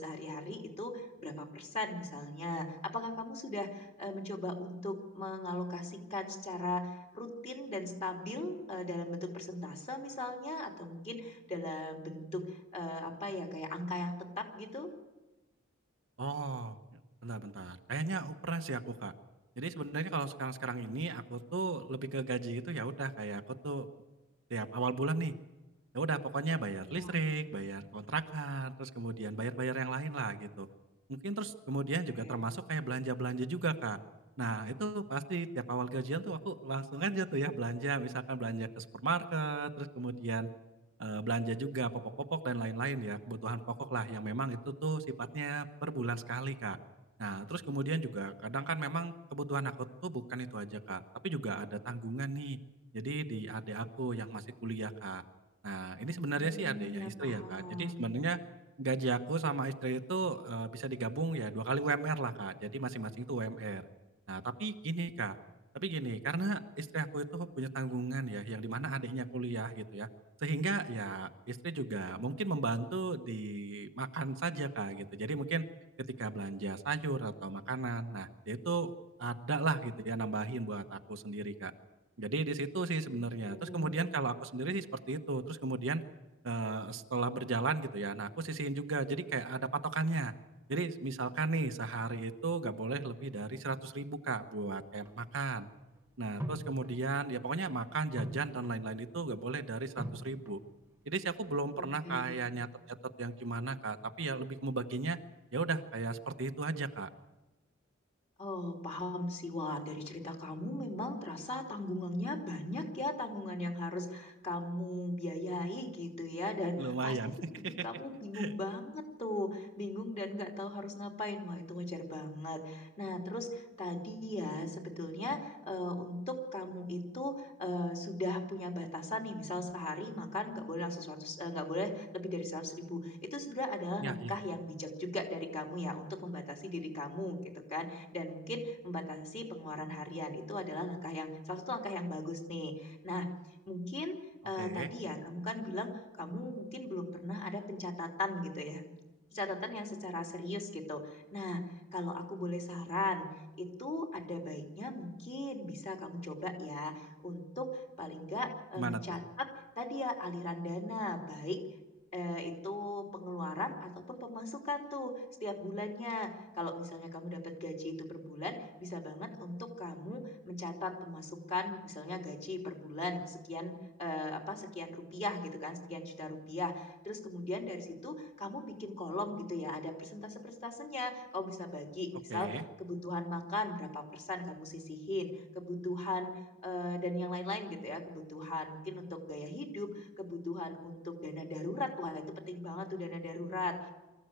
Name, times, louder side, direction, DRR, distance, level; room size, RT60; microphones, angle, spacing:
voice 1, 0.0-14.9 26.8-27.2 32.1-32.3 56.1-58.1 83.1-84.0 101.8-102.4 108.4-117.2 117.5-143.3 143.7-144.2 144.4-145.9 146.2-148.8 149.3-153.3 153.6-159.5 159.8-161.6 162.1-185.3 185.5-193.9, left 1 dB, 35° left, 2 dB, 3.1 m, -38 dB
voice 2, 16.2-16.8 17.2-19.1 19.6-23.9 24.5-25.3 25.9-30.7 31.1-34.0 34.4-40.5 41.0-46.8 47.2-52.6 52.9-55.2 55.6-58.4 58.8-63.8 64.3-65.4 65.7-70.1 70.4-75.6 76.2-78.9 79.2-81.7 82.2-86.0 86.4-90.3 90.7-95.7 96.2-100.6 101.1-105.2 105.5-107.1 116.8-117.4 117.6-117.9 118.3-118.6 134.0-134.3 144.6-144.9 158.8-159.0 182.3-182.6, right 3 dB, 75° right, 7 dB, 1.1 m, -35 dB
sound 1, 95.0-95.1 96.4-97.1 97.5-97.8 98.2-99.1 100.0-100.8 101.1-101.4, right 1 dB, 10° right, 1.5 m, -42 dB
24.0 x 14.5 x 8.0 m, 1.1 s
head